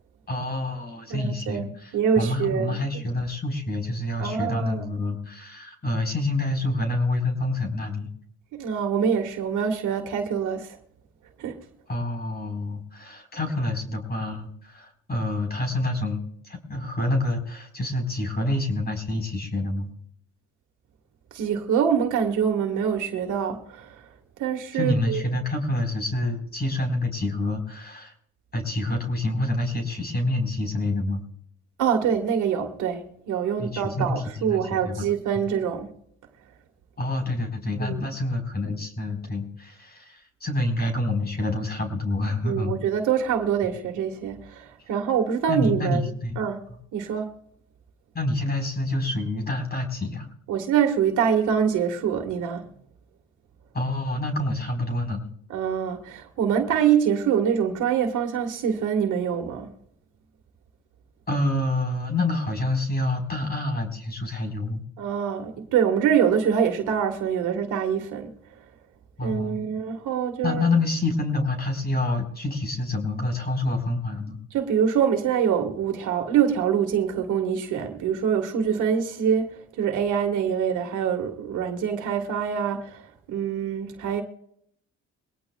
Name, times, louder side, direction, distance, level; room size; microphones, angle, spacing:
voice 1, 0.3-8.1 11.9-16.2 16.5-19.9 24.7-28.1 28.5-31.2 33.6-35.1 35.3-35.4 37.0-42.8 45.5-46.4 48.1-50.3 53.7-55.3 61.3-64.8 69.2-69.6 70.4-74.4, left 2 dB, 30° left, 4.4 m, -27 dB
voice 2, 1.1-2.8 4.2-4.9 8.5-10.8 11.4-11.6 21.3-24.0 24.4-25.2 31.8-35.9 37.9-38.0 42.4-46.0 46.4-46.7 46.9-47.3 50.5-52.7 55.5-59.7 65.0-68.3 69.2-70.7 74.5-84.2, right 8 dB, 80° right, 1.7 m, -25 dB
22.5 x 18.5 x 2.3 m
cardioid pair, 90°, 30 cm